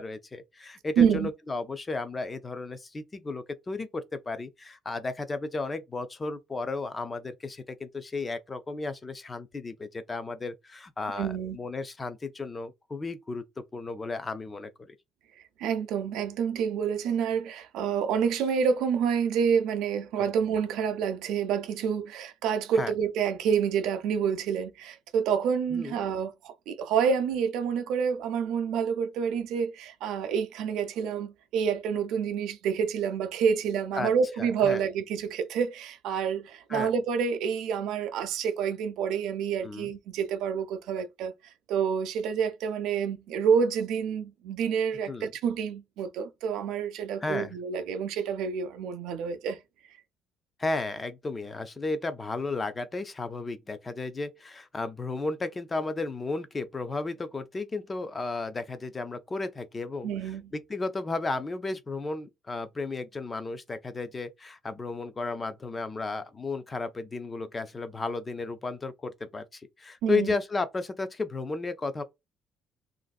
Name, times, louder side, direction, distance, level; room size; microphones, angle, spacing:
voice 1, 0.0-15.0 20.2-20.3 22.7-22.9 25.7-26.0 33.9-34.1 34.4-34.8 36.7-36.9 39.6-39.9 45.1-45.3 47.2-47.6 50.6-72.0, left 3 dB, 15° left, 0.3 m, -34 dB
voice 2, 1.0-1.3 11.2-11.6 15.6-49.6 60.0-60.4 70.0-70.3, right 7 dB, 90° right, 0.5 m, -28 dB
3.2 x 2.5 x 2.3 m
cardioid pair, 175°, 0 cm